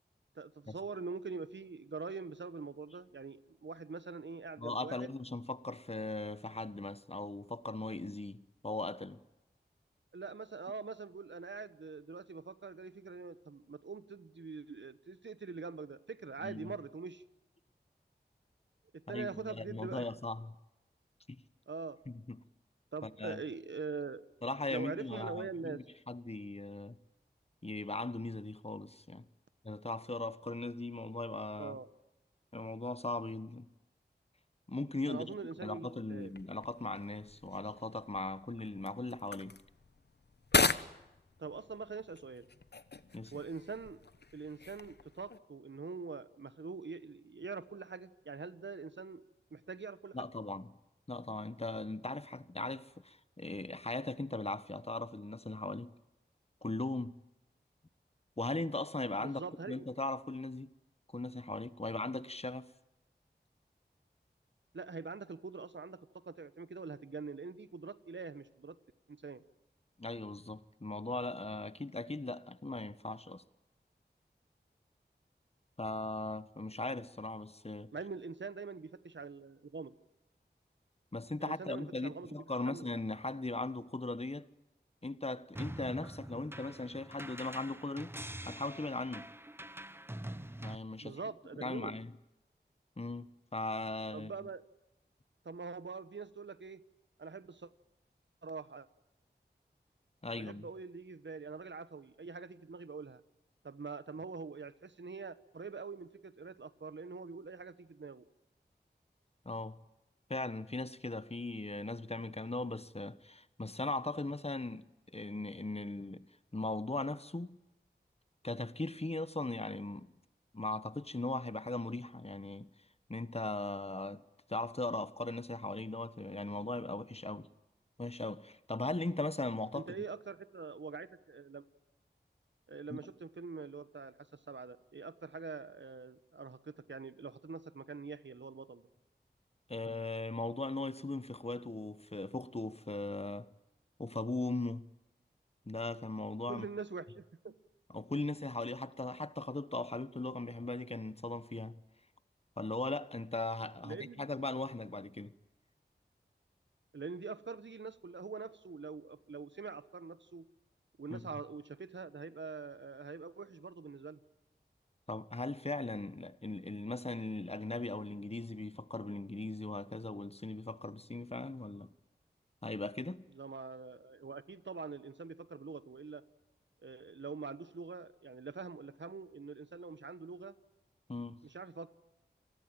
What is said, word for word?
ت- تتصور ان ممكن يبقى في جرائم بسبب الموضوع ده؟ يعني واحد مثلا ايه قاعد هو جنب قتله واحد. عشان فكر في في حد مثلا، او فكر ان هو يأذيه فهو قتله. لا مثلا اه مثلا بيقول انا قاعد دلوقتي بفكر، جالي فكره إيه، طب ما تقوم تدي تقتل اللي جنبك ده، فكره عادي مم. مرت ومشي. التاني ايوه هياخدها لا، بجد الموضوع بقى. صعب. اه. طب آه آه صراحة هي لو ميزة عرفنا نوايا الناس. مش حد ي- يبقى عنده الميزة دي خالص يعني. يعني تعرف تقرا أفكار الناس دي، الموضوع يبقى اه يبقى موضوع صعب جدا. ممكن انا يقضي اظن أصلاً الانسان علاقات ال- آه العلاقات مع الناس وعلاقاتك مع كل ال- مع كل اللي حواليك. طب اصلا بقى خلينا نسال سؤال. هو نسأل. الانسان الانسان في طاقته ان هو مخلوق ي- يعرف كل حاجه؟ يعني هل ده الانسان محتاج يعرف كل لا حاجه؟ طبعا، لا طبعا. انت انت عارف ح- عارف إيه، حياتك انت بالعافية هتعرف الناس اللي حواليك كلهم. وهل انت اصلا هيبقى عندك بالظبط. قدرة ان انت هل تعرف كل الناس دي، كل الناس اللي حواليك، وهيبقى عندك الشغف؟ لا هيبقى عندك القدره اصلا، عندك الطاقه تعمل كده، ولا هتتجنن؟ لان دي قدرات اله مش قدرات انسان. ايوه بالظبط. الموضوع لا، اكيد اكيد لا، اكيد ما ينفعش اصلا. ف... فمش عارف الصراحة بس. مع ان الانسان دايما بيفتش على الغامض. بس انت الانسان حتى لو دايما انت بيفتش على جيت الغامض تفكر مثلا وبيتحمل. ان حد يبقى عنده القدرة ديت، انت انت نفسك لو انت مثلا شايف حد قدامك عنده القدرة دي هتحاول تبعد عنه، يعني مش هتحب بالظبط ده تتعامل معاه. جنون. امم ف طب بقى, بقى طب ما هو بقى في ناس تقول لك ايه، انا احب الصراحه، انا ايوه. احب اقول اللي يجي في بالي، انا راجل عفوي، اي حاجه تيجي في دماغي بقولها. طب ما طب ما هو هو يعني تحس ان هي قريبه قوي من فكره قراءه الافكار، لان هو بيقول اي حاجه بتيجي في دماغه. اه فعلا في ناس كده، في ناس بتعمل الكلام ده. بس بس انا اعتقد مثلا ان ان الموضوع نفسه كتفكير فيه اصلا يعني، ما اعتقدش ان هو هيبقى حاجه مريحه يعني. ان انت تعرف تقرا افكار الناس اللي حواليك دوت، يعني الموضوع يبقى وحش قوي، وحش قوي. طب هل انت مثلا انت معتقد؟ ايه اكتر حته وجعتك لما لما شفت الفيلم اللي هو بتاع الحاسه السابعه ده؟ ايه اكتر حاجه آه، ارهقتك؟ يعني لو حطيت نفسك مكان يحيى اللي هو البطل ده. آه، موضوع ان هو يتصدم في اخواته وفي في اخته وفي وفي ابوه وامه، ده كان كل موضوع. الناس وحشه. او كل الناس اللي حواليه، حتى حتى خطيبته او حبيبته اللي هو كان بيحبها دي كان اتصدم فيها. فاللي هو لا، انت ه- هتعيش لان حياتك بقى لوحدك بعد كده. لان دي افكار بتيجي للناس كلها. هو نفسه لو لو سمع افكار نفسه والناس ع- مم. وشافتها، ده هيبقى هيبقى وحش برضه بالنسبه له. طب هل فعلا ال- ال- مثلا الأجنبي أو الإنجليزي بيفكر بالإنجليزي وهكذا، والصيني بيفكر بالصيني فعلا، ولا هيبقى كده؟ ده مع هو اكيد طبعا الانسان بيفكر بلغته، والا آه، لو ما عندوش لغه، يعني لا فهم ولا فهمه ان الانسان لو مش عنده لغه مش مم. عارف يفكر.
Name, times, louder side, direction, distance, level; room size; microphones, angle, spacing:
voice 1, 0.3-5.1 10.1-17.2 18.9-20.1 21.7-22.0 22.9-24.3 24.7-25.8 31.6-31.9 35.1-36.3 41.4-42.5 43.3-44.0 44.3-49.2 49.5-50.2 59.2-59.8 64.7-68.8 69.1-69.4 77.9-79.9 81.4-82.4 82.7-82.9 91.0-92.0 94.1-94.6 95.4-96.8 97.2-97.7 98.4-98.9 100.4-103.2 103.6-108.2 129.7-131.7 132.7-138.9 146.5-147.5 153.8-154.3 156.9-160.5 161.0-164.2 173.3-176.2 176.8-180.5 181.5-181.9, right 4 dB, 85° right, 1.1 m, -44 dB
voice 2, 4.6-9.2 16.4-16.7 19.1-20.6 21.3-21.4 22.1-22.4 23.0-23.4 24.4-27.0 27.6-29.2 29.6-31.8 32.5-33.7 34.7-35.3 35.6-39.6 43.1-43.3 50.1-50.7 51.1-55.9 56.6-57.2 58.4-59.4 59.7-60.7 61.1-62.7 70.0-73.4 75.8-77.9 81.1-84.5 85.0-88.2 88.5-89.3 90.6-91.2 91.6-92.1 93.0-94.3 100.2-100.7 109.4-109.8 110.3-116.3 116.5-117.6 118.4-120.1 120.5-122.7 123.1-124.2 124.5-127.5 128.0-129.9 132.9-133.0 139.7-143.5 144.0-144.8 145.7-146.7 147.9-151.8 152.6-155.3 161.1-161.2 165.1-171.9 172.6-173.2 181.1-181.4, left 2 dB, 35° left, 1.3 m, -39 dB
sound 1, 36.2-45.4, left 4 dB, 65° left, 1.1 m, -38 dB
sound 2, 85.6-90.8, right 1 dB, 10° right, 1.2 m, -45 dB
28.0 x 19.5 x 9.0 m
wide cardioid pair, 40°, 18 cm